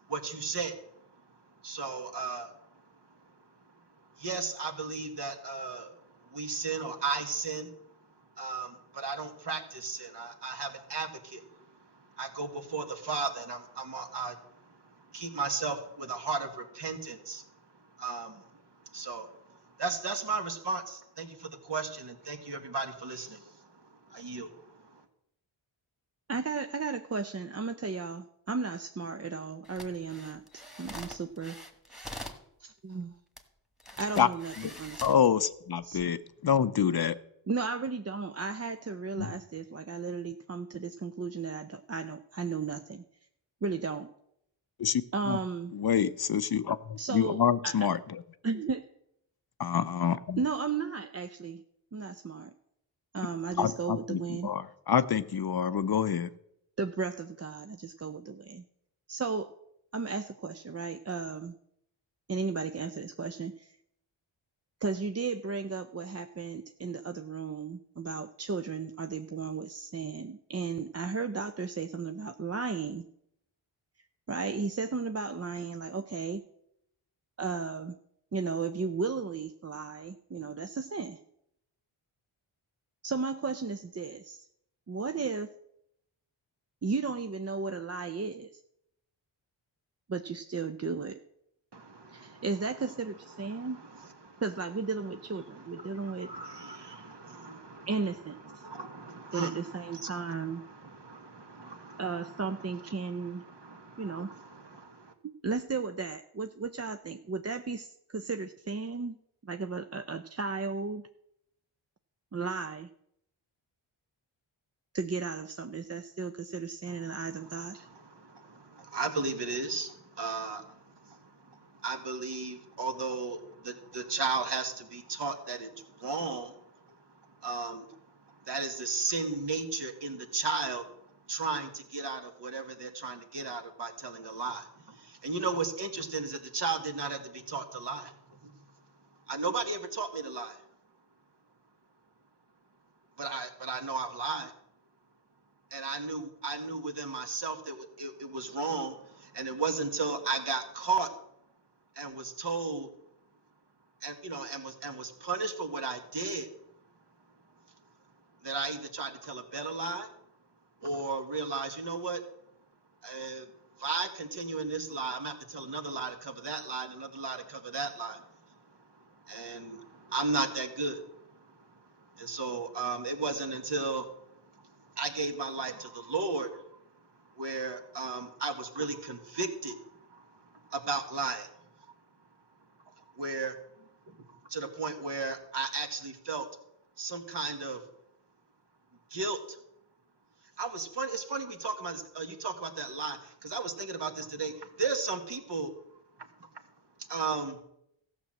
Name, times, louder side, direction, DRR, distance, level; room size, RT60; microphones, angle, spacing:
voice 1, 0.1-0.8 1.6-2.5 4.2-5.9 6.2-7.7 8.4-17.6 18.0-25.0 91.7-105.1 116.9-128.0 128.3-130.9 131.3-138.6 139.3-140.6 143.2-144.5 145.7-151.1 152.0-152.9 154.0-156.5 158.4-160.1 160.8-162.2 163.0-163.5 163.8-168.6 169.2-171.7 172.0-174.1 174.5-176.6 177.3-180.3 180.6-181.5 183.1-186.5 187.0-187.8 189.1-189.6 190.6-195.7 196.4-196.5 197.1-197.6, right 4 dB, 55° right, 6 dB, 1.8 m, -35 dB
voice 2, 26.3-31.6 31.9-32.1 32.6-33.2 34.0-35.2 35.8-36.0 37.5-43.0 43.6-44.1 45.1-45.7 47.0-47.9 48.4-48.9 50.4-51.6 51.9-52.5 53.1-54.5 56.8-58.6 59.1-59.5 59.9-61.6 62.3-63.8 64.8-73.1 74.3-76.4 77.4-78.0 78.3-81.2 83.0-84.5 84.9-85.5 86.8-88.6 90.1-91.2 92.1-93.8 94.4-96.3 97.9-98.7 99.3-100.6 102.0-103.4 104.0-104.3 105.2-109.2 109.4-111.1 112.3-112.9 114.9-117.8, right 4 dB, 30° right, 9 dB, 0.6 m, -35 dB
sound 1, 29.6-32.4 33.4-33.5 33.8-35.3 35.8-36.0, left 1 dB, ahead, 1.8 m, -44 dB
voice 3, 35.0-37.2 39.2-39.3 44.8-45.0 45.3-45.4 45.7-48.2 49.6-50.4 53.6-56.3, left 8 dB, 50° left, 14 dB, 0.6 m, -27 dB
14.0 x 6.1 x 7.6 m, 0.76 s
cardioid pair, 60°, 48 cm